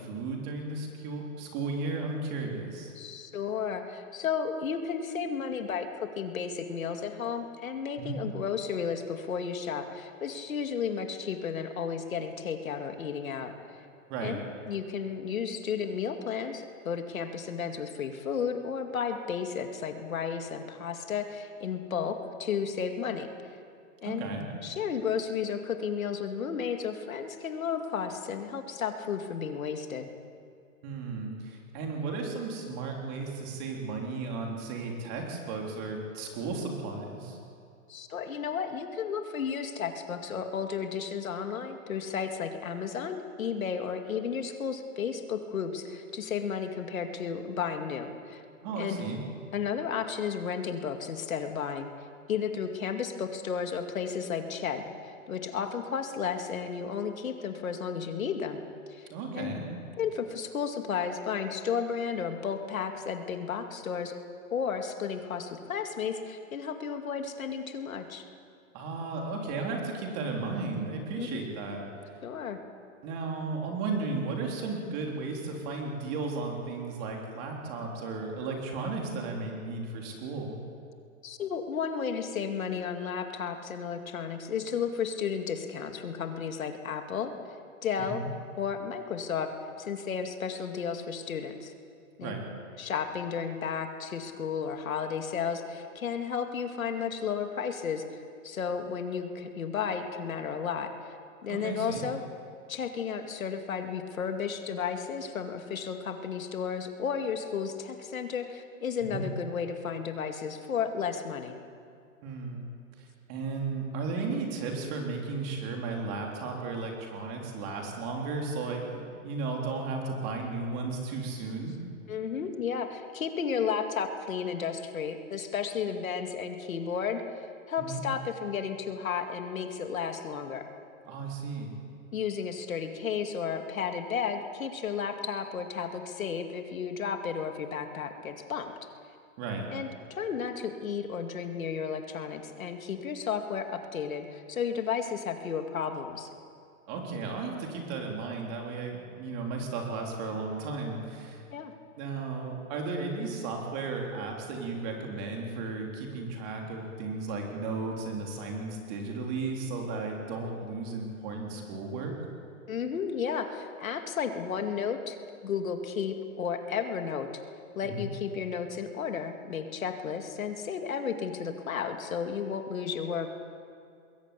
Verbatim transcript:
food during the school school year? I'm curious. Sure. So you can save money by cooking basic meals at home and making a Mhm. grocery list before you shop, which is usually much cheaper than always getting takeout or eating out. And Right. you can use student meal plans, go to campus events with free food, or buy basics like rice and pasta in bulk to save money. And Okay. sharing groceries or cooking meals with roommates or friends can lower costs and help stop food from being wasted. Hmm. And what are some smart ways to save money on, say, textbooks or school supplies? Store, you know what? You can look for used textbooks or older editions online through sites like Amazon, eBay, or even your school's Facebook groups to save money compared to buying new. Oh, I And see. another option is renting books instead of buying, either through campus bookstores or places like Chegg, which often cost less and you only keep them for as long as you need them. And Okay. then for, for school supplies, buying store brand or bulk packs at big box stores or splitting costs with classmates can help you avoid spending too much. Ah, okay. I'll have to keep that in mind. I Mhm. appreciate that. Sure. Now, I'm wondering, what are some good ways to find deals on things like laptops or electronics that I may need for school? So, one way to save money on laptops and electronics is to look for student discounts from companies like Apple, Dell, or Microsoft, since they have special deals for students. And Right. shopping during back to school or holiday sales can help you find much lower prices. So, when you, c- you buy, it can matter a lot. And Okay, I then see. also, checking out certified refurbished devices from official company stores or your school's tech center is another good way to find devices for less money. Hmm. And are there any tips for making sure my laptop or electronics last longer so I, you know, don't have to buy new ones too soon? Mm-hmm, yeah. Keeping your laptop clean and dust-free, especially the vents and keyboard, helps Mhm. stop it from getting too hot and makes it last longer. Oh, I see. Using a sturdy case or a padded bag keeps your laptop or tablet safe if you drop it or if your backpack gets bumped. Right. And try not to eat or drink near your electronics and keep your software updated so your devices have fewer problems. Okay, I'll have to keep that in mind. That way I, you know, my stuff lasts for a long time. Yeah. Now, are there any software or apps that you'd recommend for keeping track of things like notes and assignments digitally so that I don't lose important schoolwork? Mm-hmm, yeah. Apps like OneNote, Google Keep, or Evernote let you Mhm. keep your notes in order, make checklists, and save everything to the cloud so you won't lose your work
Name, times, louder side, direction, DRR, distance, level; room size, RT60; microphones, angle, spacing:
voice 1, 0.0-2.9 8.0-8.2 14.1-14.4 24.0-24.5 30.8-37.4 48.6-49.2 59.1-59.6 68.7-72.2 73.0-80.6 88.0-88.3 92.2-92.5 101.5-102.0 109.0-109.3 112.2-112.7 113.0-121.7 127.8-128.0 131.1-131.7 139.4-139.7 146.9-151.4 152.0-162.1 167.8-168.1, right 3 dB, 30° right, 1 dB, 3.7 m, -34 dB
voice 2, 3.0-13.8 14.2-14.4 14.7-23.3 24.0-24.3 24.6-30.1 37.9-48.4 48.7-49.0 49.5-51.9 52.3-58.6 58.9-59.1 59.3-59.5 60.0-64.2 64.5-68.3 71.2-71.4 72.2-72.6 81.2-87.3 87.8-88.2 88.6-89.5 89.8-91.7 92.2-92.4 92.8-101.2 101.4-102.2 102.7-111.6 122.1-130.7 132.1-138.9 139.7-146.3 151.5-151.7 162.7-167.3 167.8-173.3, left 7 dB, 70° left, 6 dB, 2.3 m, -33 dB
21.5 x 17.0 x 8.5 m, 2.3 s
hypercardioid pair, 155°, 42 cm